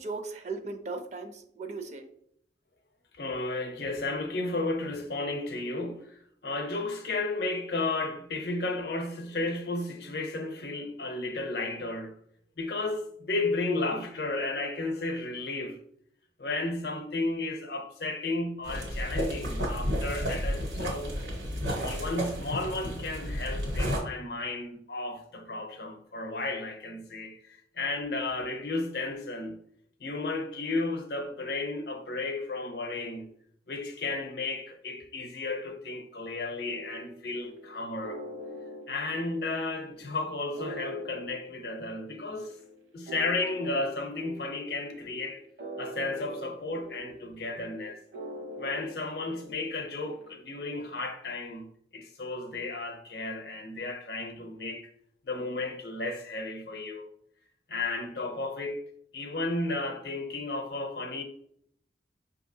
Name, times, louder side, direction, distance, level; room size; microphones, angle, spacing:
voice 1, 0.0-2.0, right 3 dB, 40° right, 0.5 m, -37 dB
voice 2, 3.2-12.2 12.6-15.8 16.4-21.2 21.8-29.6 30.0-33.3 33.7-38.2 38.9-42.6 42.9-45.4 45.8-48.0 48.6-51.7 51.9-54.9 55.2-57.1 57.7-61.2, left 2 dB, 60° left, 0.6 m, -33 dB
sound 1, 18.6-24.0, equal, 80° right, 1.6 m, -32 dB
sound 2, 36.7-50.4, equal, 65° right, 1.0 m, -44 dB
5.9 x 2.7 x 2.7 m
head